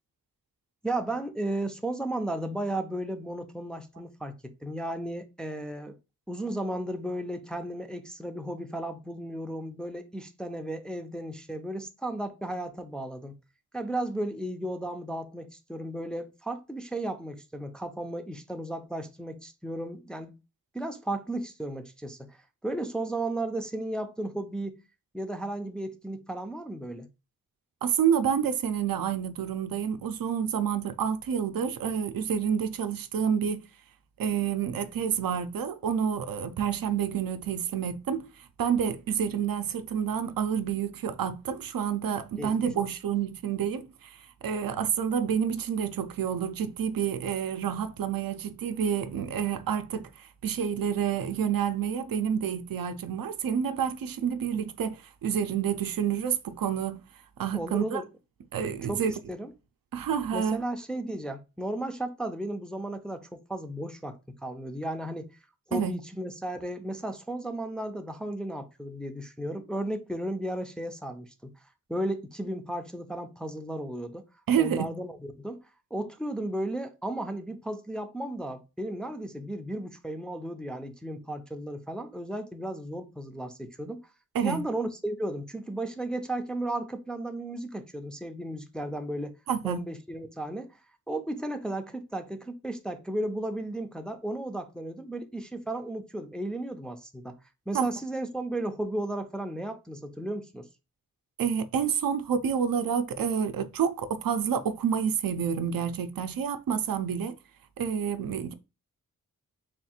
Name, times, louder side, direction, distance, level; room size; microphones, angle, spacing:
voice 1, 0.8-4.3 4.6-6.0 6.3-13.3 13.7-20.4 20.7-24.8 25.1-27.1 42.4-42.9 57.5-58.1 58.9-59.5 60.3-64.2 64.4-65.4 65.7-71.5 71.9-74.2 74.6-75.6 75.9-84.0 84.4-89.3 89.6-90.8 91.1-97.3 97.7-100.7, right 1 dB, 5° left, 0.4 m, -34 dB
voice 2, 27.8-33.6 34.2-57.0 57.4-58.0 58.5-59.1 59.9-60.6 65.7-65.9 74.5-74.9 84.3-84.6 89.5-89.8 97.7-97.9 101.4-107.3 107.8-108.5, right 8 dB, 85° right, 0.5 m, -29 dB
3.6 x 2.4 x 4.2 m
wide cardioid pair, 140°, 33 cm